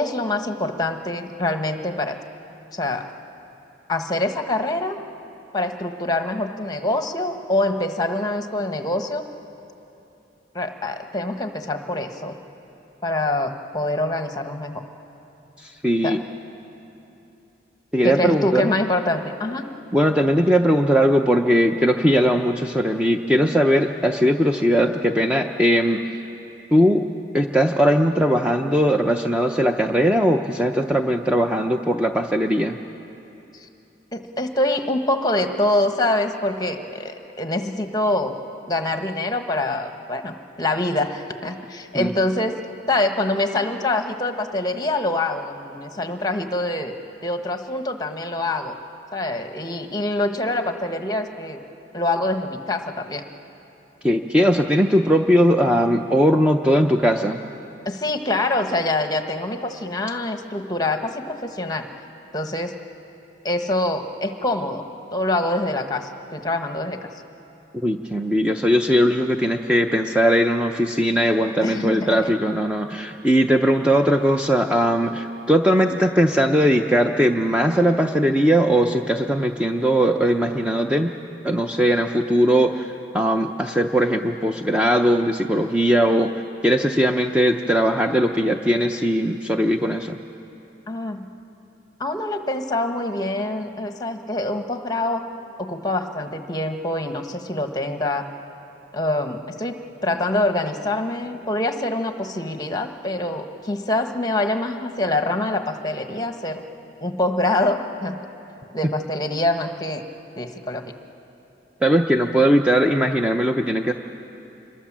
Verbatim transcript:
¿Qué es lo más importante realmente para ti? O sea, hacer esa carrera para estructurar mejor tu negocio o empezar de una vez con el negocio. Tenemos que empezar por eso para poder organizarnos mejor. Sí. O sea, te quería ¿qué crees tú que es más importante? Ajá. Bueno, también te quería preguntar algo porque creo que ya hablado mucho sobre mí. Quiero saber, así de curiosidad, qué pena, eh, ¿tú estás ahora mismo trabajando relacionado a la carrera o quizás estás tra- trabajando por la pastelería? Estoy un poco de todo, ¿sabes? Porque eh, necesito ganar dinero para, bueno, la vida. Entonces, ¿sabes? Cuando me sale un trabajito de pastelería, lo hago. Me sale un trabajito de, de otro asunto, también lo hago. ¿Sabes? Y, y lo chévere de la pastelería es que lo hago desde mi casa también. ¿Qué, qué? O sea, ¿tienes tu propio um, horno todo en tu casa? Sí, claro, o sea, ya, ya tengo mi cocina estructurada, casi profesional. Entonces, eso es cómodo. Todo lo hago desde la casa. Estoy trabajando desde casa. Uy, qué envidia. O sea, yo soy el único que tienes que pensar en una oficina y aguantarme todo el tráfico. No, no. Y te preguntaba otra cosa. um, ¿tú actualmente estás pensando dedicarte más a la pastelería o si acaso estás metiendo, o imaginándote, no sé, en el futuro um, hacer, por ejemplo, un posgrado de psicología o quieres sencillamente trabajar de lo que ya tienes y sobrevivir con eso? Ah, aún no lo he pensado muy bien. eh, Sabes que un posgrado ocupa bastante tiempo y no sé si lo tenga. Um, estoy tratando de organizarme. Podría ser una posibilidad, pero quizás me vaya más hacia la rama de la pastelería, hacer un posgrado de pastelería más que de psicología. Sabes que no puedo evitar imaginarme lo que tiene que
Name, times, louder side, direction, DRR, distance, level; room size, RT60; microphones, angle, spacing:
voice 1, 0.0-2.2 2.7-3.1 3.9-5.0 5.5-9.2 10.5-12.3 13.0-14.8 16.0-16.2 18.0-19.7 33.6-33.7 34.1-38.3 38.7-42.6 42.9-46.9 47.2-48.7 49.1-51.6 51.9-53.2 57.8-61.9 62.3-62.7 63.4-64.8 65.1-67.1 71.6-72.3 90.9-91.3 92.0-95.2 95.6-98.3 98.9-106.6 107.0-108.2 108.7-110.0 110.4-110.9, left 2 dB, 20° left, 6 dB, 1.2 m, -25 dB
voice 2, 15.6-16.2 17.9-18.7 19.9-26.2 26.7-27.1 27.3-32.8 41.9-42.1 54.0-57.4 67.8-81.1 81.4-86.3 86.6-90.2 111.8-113.9, equal, 5° right, 3 dB, 0.6 m, -19 dB
26.5 x 22.0 x 7.4 m, 2.9 s
head